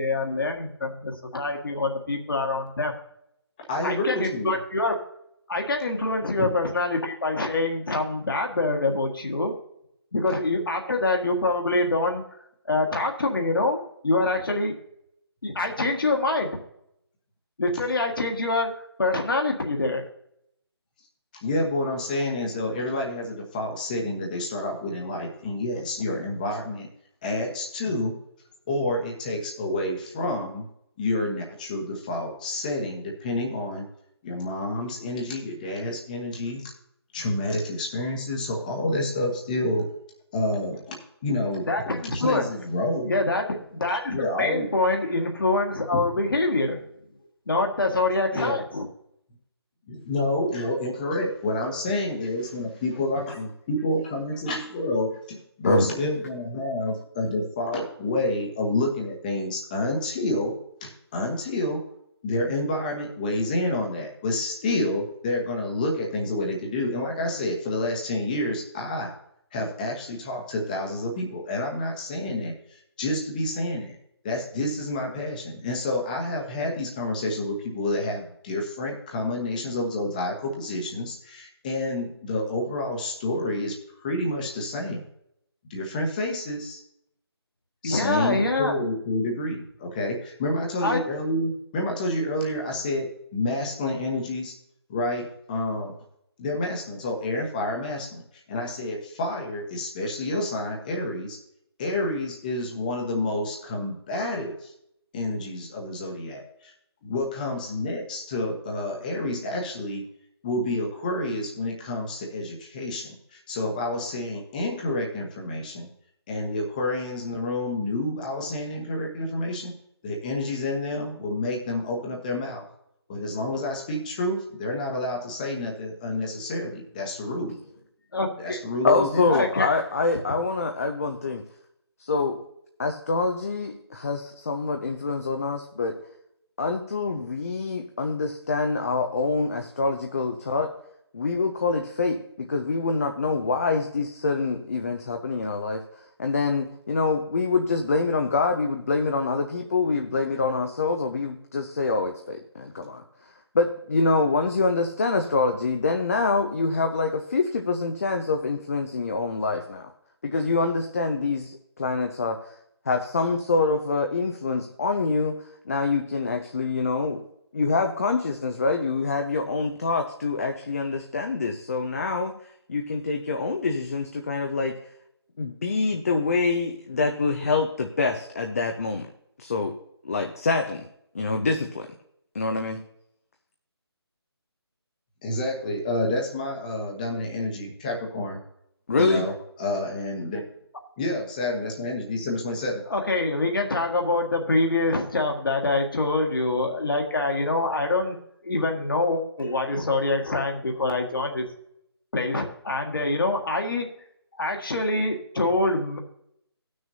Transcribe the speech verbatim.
they are learning from the society or the people around them. I, I can influence you. your I can influence your personality by saying some bad word about you, because you, after that you probably don't uh, talk to me, you know. You are actually, I change your mind. Literally, I change your personality there. Yeah, but what I'm saying is, though, everybody has a default setting that they start off with in life. And yes, your environment adds to, or it takes away from your natural default setting, depending on your mom's energy, your dad's energy, traumatic experiences. So all that stuff still, uh, you know, that plays a role. Yeah, that that is yeah, the main point. Influence our behavior, not the zodiac signs. No, no, incorrect. What I'm saying is, when people are when people come into this world, they're still gonna have a default way of looking at things until until their environment weighs in on that. But still, they're gonna look at things the way they do. And like I said, for the last ten years, I have actually talked to thousands of people, and I'm not saying that just to be saying it. That's this is my passion. And so I have had these conversations with people that have different combinations of zodiacal positions, and the overall story is pretty much the same. Different faces. Yeah, same yeah. To a degree. Okay. Remember I told I, you earlier? Remember I told you earlier, I said masculine energies, right? Um, they're masculine. So air and fire are masculine. And I said fire, especially your sign, Aries. Aries is one of the most combative energies of the zodiac. What comes next to uh, Aries actually will be Aquarius when it comes to education. So if I was saying incorrect information and the Aquarians in the room knew I was saying incorrect information, the energies in them will make them open up their mouth. But as long as I speak truth, they're not allowed to say nothing unnecessarily. That's the rule. Okay. That's the rule. Also, I, I, I want to add one thing. So astrology has somewhat influence on us, but until we understand our own astrological chart, we will call it fate, because we would not know why is these certain events happening in our life. And then, you know, we would just blame it on God, we would blame it on other people, we would blame it on ourselves, or we would just say, oh, it's fate, man, come on. But, you know, once you understand astrology, then now you have like a fifty percent chance of influencing your own life now, because you understand these planets are have some sort of uh, influence on you. Now you can actually, you know, you have consciousness, right? You have your own thoughts to actually understand this. So now you can take your own decisions to kind of like be the way that will help the best at that moment. So like Saturn, you know, discipline. You know what I mean? Exactly. Uh, that's my uh, dominant energy, Capricorn. Really? You know? uh, and yeah, Saturn, that's my energy, December twenty-seventh. Okay, we can talk about the previous stuff that I told you. Like, uh, you know, I don't even know what is zodiac sign before I joined this place. And, uh, you know, I actually told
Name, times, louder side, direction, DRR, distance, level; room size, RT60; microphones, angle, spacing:
voice 1, 0.0-2.9 3.8-5.0 5.5-9.5 10.1-12.2 12.7-14.7 15.4-16.5 17.6-18.7 19.0-20.1 41.7-42.4 43.0-43.4 43.7-46.8 47.5-48.9 87.8-88.7 90.8-91.0 128.1-128.6 129.3-129.7 192.9-198.2 198.4-201.5 202.1-203.9 204.4-206.0, left 2 dB, 55° left, 2 dB, 1.7 m, -25 dB
voice 2, 3.7-4.5 6.4-6.5 21.4-26.9 27.2-28.1 28.7-30.7 31.0-33.9 34.2-36.7 37.1-39.9 40.3-43.1 44.1-44.7 45.9-46.1 48.3-48.6 49.9-60.5 60.8-61.8 62.2-69.1 69.5-74.0 74.2-85.1 85.7-86.8 87.8-94.6 94.9-95.9 96.4-98.2 98.5-101.4 101.8-104.7 105.1-106.7 107.0-110.0 110.4-115.9 116.3-119.7 120.0-122.6 123.1-127.6 128.4-129.3 185.2-188.4 188.9-189.3 189.6-190.4 191.0-192.8, left 1 dB, 20° left, 0 dB, 1.2 m, -29 dB
voice 3, 128.8-131.4 132.0-132.4 132.8-136.0 136.6-140.7 141.1-145.8 146.2-153.0 153.5-159.9 160.2-162.4 162.9-167.2 167.5-172.4 172.7-174.8 175.4-179.1 179.4-179.8 180.0-180.9 181.1-181.9 182.3-182.8 188.9-189.2, left 3 dB, 35° left, 4 dB, 0.7 m, -25 dB
17.0 x 6.4 x 2.7 m, 0.75 s
figure-of-eight pair, 155°, 14 cm